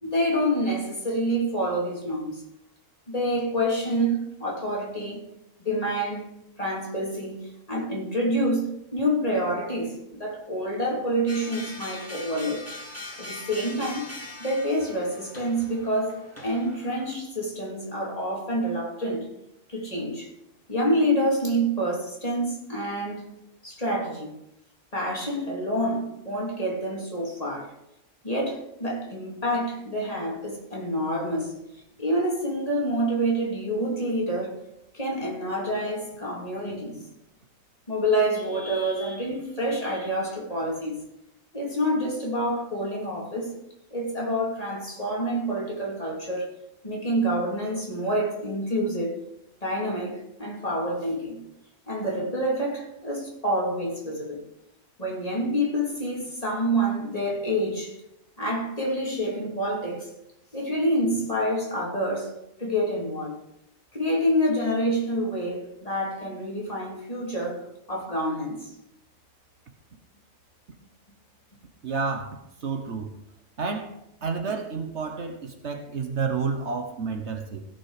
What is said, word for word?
They don't necessarily follow these norms. They question authority, demand transparency, and introduce new priorities that older politicians might overlook. At the same time, they face resistance because entrenched systems are often reluctant to change. Young leaders need persistence and strategy. Passion alone won't get them so far. Yet, the impact they have is enormous. Even a single motivated youth leader can energize communities, mobilize voters, and bring fresh ideas to policies. It's not just about holding office, it's about transforming political culture, making governance more ex- inclusive, dynamic, and forward thinking. And the ripple effect is always visible. When young people see someone their age actively shaping politics, it really inspires others to get involved, creating a generational wave that can redefine future of governance. Yeah, so true. And another important aspect is the role of mentorship.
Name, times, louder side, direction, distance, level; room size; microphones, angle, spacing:
voice 1, 0.0-2.4 3.1-5.2 5.6-6.3 6.6-12.6 13.2-19.3 19.7-20.3 20.7-23.3 23.6-24.4 24.9-27.7 28.2-31.6 32.0-34.6 34.9-37.0 37.9-41.0 41.5-43.6 43.9-46.6 46.8-49.2 49.6-51.4 51.9-54.4 55.0-58.0 58.4-60.1 60.5-63.4 63.9-68.7, equal, 25° left, 3.0 m, -27 dB
sound 1, 11.3-17.2, left 2 dB, 10° left, 2.5 m, -41 dB
voice 2, 71.8-73.1 73.6-73.9 74.2-77.6, right 5 dB, 60° right, 1.3 m, -30 dB
16.0 x 6.1 x 4.9 m
omnidirectional pair, 1.4 m